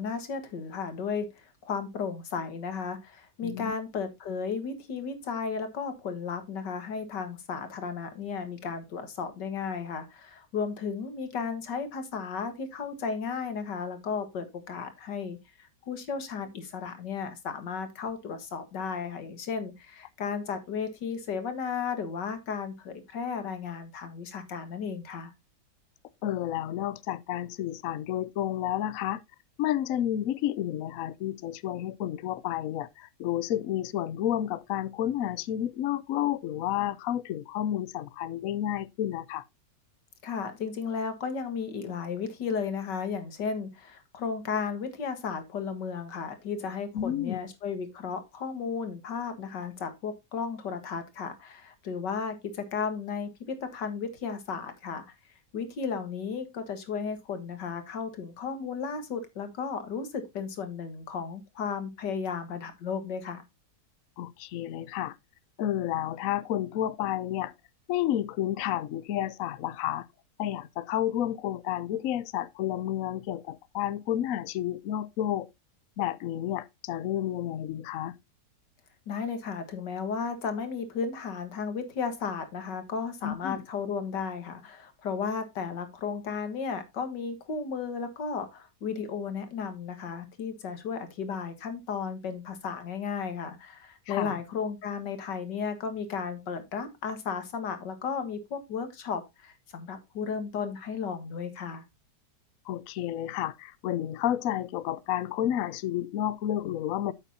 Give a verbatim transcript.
น่าเชื่อถือค่ะด้วยความโปร่งใสนะคะมีอืมการเปิดเผยวิธีวิจัยแล้วก็ผลลัพธ์นะคะให้ทางสาธารณะเนี่ยมีการตรวจสอบได้ง่ายค่ะรวมถึงมีการใช้ภาษาที่เข้าใจง่ายนะคะแล้วก็เปิดโอกาสให้ผู้เชี่ยวชาญอิสระเนี่ยสามารถเข้าตรวจสอบได้ค่ะอย่างเช่นการจัดเวทีเสวนาหรือว่าการเผยแพร่รายงานทางวิชาการนั่นเองค่ะ เออแล้วนอกจากการสื่อสารโดยตรงแล้วล่ะคะมันจะมีวิธีอื่นไหมคะที่จะช่วยให้คนทั่วไปเนี่ยรู้สึกมีส่วนร่วมกับการค้นหาชีวิตนอกโลกหรือว่าเข้าถึงข้อมูลสำคัญได้ง่ายขึ้นนะคะค่ะจริงๆแล้วก็ยังมีอีกหลายวิธีเลยนะคะอย่างเช่นโครงการวิทยาศาสตร์พลเมืองค่ะที่จะให้คอืมนเนี่ยช่วยวิเคราะห์ข้อมูลภาพนะคะจากพวกกล้องโทรทัศน์ค่ะหรือว่ากิจกรรมในพิพิธภัณฑ์วิทยาศาสตร์ค่ะวิธีเหล่านี้ก็จะช่วยให้คนนะคะเข้าถึงข้อมูลล่าสุดแล้วก็รู้สึกเป็นส่วนหนึ่งของความพยายามระดับโลกด้วยค่ะ โอเคเลยค่ะเออแล้วถ้าคนทั่วไปเนี่ยไม่มีพื้นฐานวิทยาศาสตร์ล่ะคะแต่อยากจะเข้าร่วมโครงการวิทยาศาสตร์พลเมืองเกี่ยวกับการค้นหาชีวิตนอกโลกแบบนี้เนี่ยจะเริ่มยังไงดีคะได้เลยค่ะถึงแม้ว่าจะไม่มีพื้นฐานทางวิทยาศาสตร์นะคะก็อืสามารถเข้ามร่วมได้ค่ะเพราะว่าแต่ละโครงการเนี่ยก็มีคู่มือแล้วก็วิดีโอแนะนำนะคะที่จะช่วยอธิบายขั้นตอนเป็นภาษาง่ายๆค่ะหค่ะ ลายๆโครงการในไทยเนี่ยก็มีการเปิดรับอาสาสมัครแล้วก็มีพวกเวิร์กช็อปสำหรับผู้เริ่มต้นให้ลองด้วยค่ะโอเคเลยค่ะวันนี้เข้าใจเกี่ยวกับการค้นหาชีวิตนอกโลกเลยว่ามัน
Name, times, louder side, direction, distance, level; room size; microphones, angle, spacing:
voice 1, 0.0-25.3 40.2-55.1 55.5-63.4 79.1-101.8, left 5 dB, 85° left, 2.2 m, -34 dB
voice 2, 3.4-3.7 26.2-29.2 29.6-39.4 46.9-47.4 64.2-65.2 65.6-67.5 67.9-70.1 70.4-75.5 76.0-78.2 83.2-83.6 94.1-94.4 102.7-107.1, left 12 dB, 65° left, 0.9 m, -31 dB
8.7 x 8.0 x 2.7 m
omnidirectional pair, 1.8 m